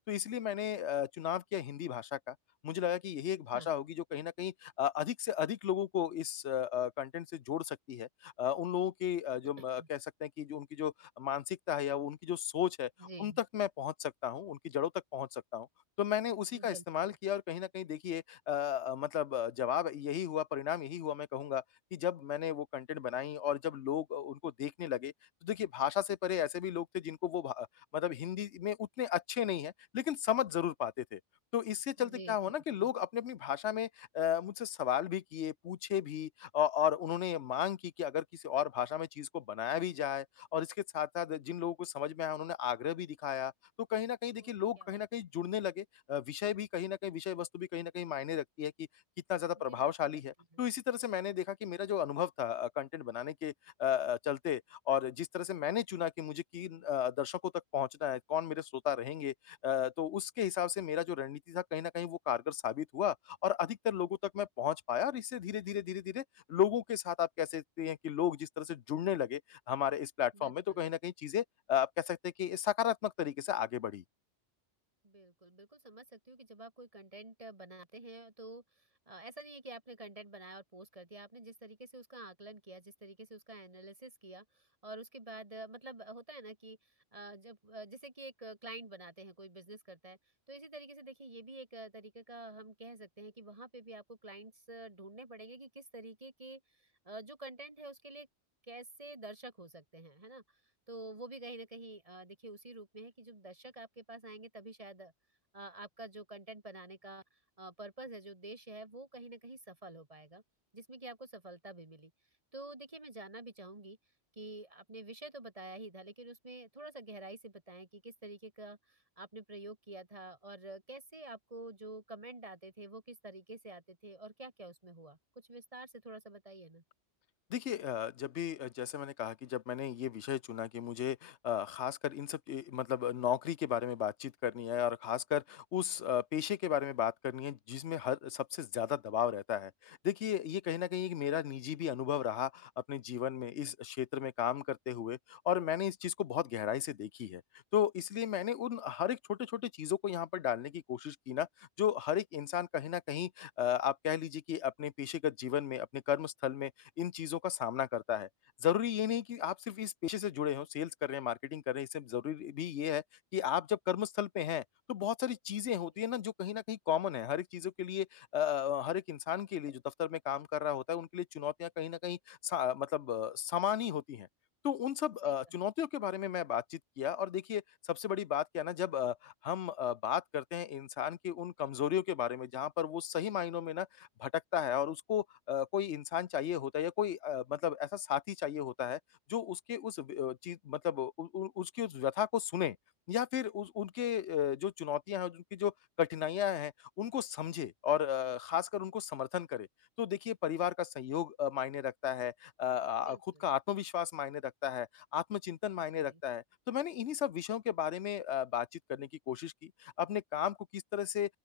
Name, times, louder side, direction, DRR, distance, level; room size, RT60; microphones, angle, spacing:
voice 1, 0.1-2.3 2.6-12.9 13.2-15.7 16.0-21.6 21.9-25.1 25.4-27.7 27.9-31.2 31.5-43.5 43.9-48.9 49.3-53.5 53.8-66.2 66.5-74.0 127.5-147.4 147.7-151.5 151.8-156.7 157.0-158.3 158.6-163.0 163.3-174.3 174.6-189.0 189.3-192.8 193.1-196.7 197.0-199.7 200.0-211.4, left 10 dB, 85° left, 1.1 m, -34 dB
voice 2, 13.0-13.4 16.5-16.8 32.0-32.9 44.3-45.0 49.6-50.2 50.5-50.6 70.3-70.8 75.0-86.8 87.1-90.2 90.5-98.3 98.7-100.4 100.9-105.1 105.5-107.2 107.6-110.4 110.7-112.1 112.5-114.0 114.4-126.8 165.7-165.9 175.2-175.6 203.0-203.5 205.7-206.2, right 2 dB, 30° right, 2.4 m, -49 dB
open air
omnidirectional pair, 1.1 m